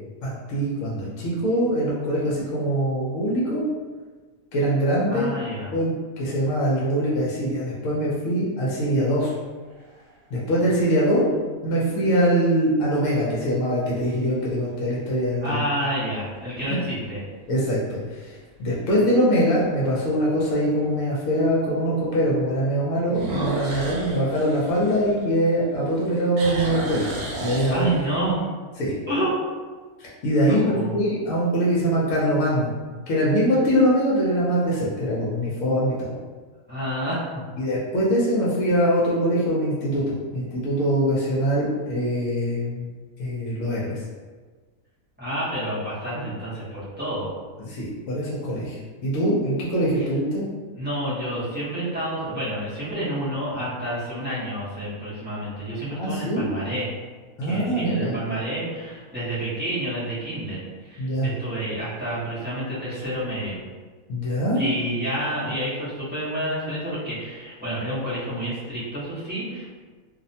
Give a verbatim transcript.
Partí cuando chico en un colegio así como público, que eran grandes, Ah, ya. fue que se llamaba el República de Siria. Después me fui al Siria dos. Después del Siria dos me fui al, al Omega, que se llamaba el que te dije yo, el que te conté la historia del tren. Ah, ya. El que no existe. Exacto. Después del Omega me pasó una cosa ahí como media fea con unos coperos, como era medio malo, me agarraron, me bajaron la falda y quedé a poto pelado en el colegio. Me dio una Ay, pena. no. Sí. Y de ahí me No. fui a un colegio que se llama Carlomagno, que era el mismo estilo de Omega, pero era más decente, era con uniforme y todo. Ah, Y después de ese me fui a otro colegio, mi instituto, mi instituto vocacional, eh, eh, Los Héroes. ah, pero pasaste entonces por todo. Sí, por esos colegios. ¿Y tú? ¿En qué colegio estuviste? No, yo siempre he estado, bueno, siempre en uno hasta hace un año hace aproximadamente. Yo siempre Ah, estuve en el sí. Palmaré, que Ah, sí, en el mira. Palmaré desde pequeño, desde kinder. Ya, Estuve hasta aproximadamente tercero medio. ya. Y ya, y ahí fue súper buena la experiencia porque, bueno, era un colegio muy estricto, eso sí,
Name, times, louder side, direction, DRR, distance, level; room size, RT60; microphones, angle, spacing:
voice 1, 0.2-3.6 4.5-5.3 5.7-9.3 10.3-11.3 11.6-15.6 16.7-16.8 17.5-18.3 18.6-27.1 27.4-27.9 28.8-28.9 30.0-32.7 33.1-36.1 37.6-42.9 43.2-44.0 46.1-46.3 47.6-50.5 56.0-56.5 57.4-58.2 61.0-61.3 64.1-64.7, equal, 65° left, -5 dB, 0.9 m, -23 dB
voice 2, 5.1-5.7 15.4-17.2 27.7-28.4 29.1-29.3 30.4-31.0 36.7-37.4 45.2-47.3 50.7-56.9 57.4-60.6 60.8-63.6 64.5-69.7, right 1 dB, 10° right, -12 dB, 0.5 m, -29 dB
sound 1, 9.4-10.1 10.8-10.9 16.1-16.6 17.0-17.1 17.7-17.8 18.1-18.2 19.7-19.8 23.1-25.6 26.0-28.3, right 1 dB, 75° right, 0.9 m, -32 dB
2.6 x 2.0 x 2.7 m, 1.4 s
omnidirectional pair, 1.5 m